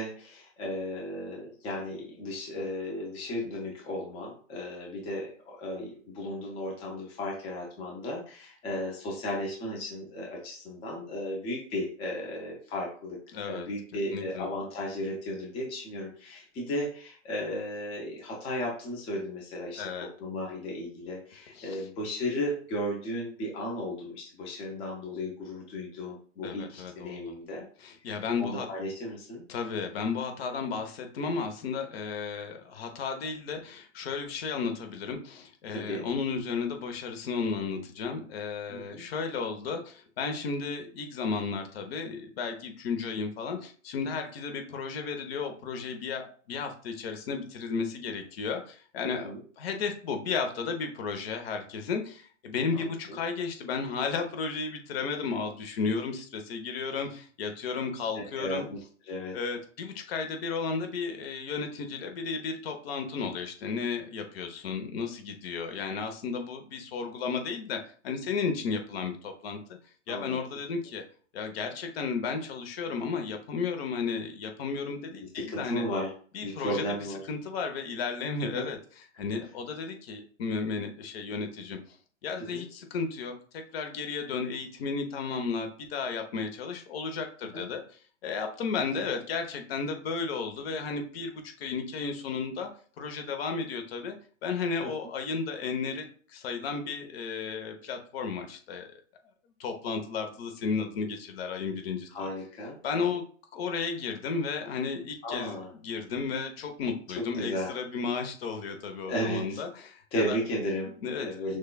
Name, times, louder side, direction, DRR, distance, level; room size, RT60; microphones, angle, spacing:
voice 1, 0.0-13.2 13.5-27.6 28.4-29.4 35.7-36.1 38.7-39.0 49.1-49.4 52.7-53.2 58.2-58.8 59.1-59.4 70.1-70.4 75.3-76.1 76.4-77.2 78.5-78.7 82.4-82.6 87.5-87.6 89.0-89.1 94.8-94.9 102.1-103.2 105.2-105.7 107.1-107.8 109.1-109.6 110.1-110.9 111.2-111.6, left 1 dB, 15° left, -2 dB, 0.5 m, -35 dB
voice 2, 13.3-13.7 14.1-14.5 19.8-20.1 21.5-21.8 26.4-27.3 27.8-28.7 29.5-58.7 59.3-69.6 70.1-71.0 71.3-75.8 76.3-76.8 77.3-78.8 79.2-81.8 82.2-87.8 88.2-92.7 93.0-94.1 94.4-98.9 99.6-102.1 102.8-103.2 103.5-105.6 105.8-110.4 111.0-111.3, left 5 dB, 50° left, 5 dB, 0.9 m, -33 dB
6.2 x 2.2 x 2.3 m, 0.43 s
hypercardioid pair, 140°, 40 cm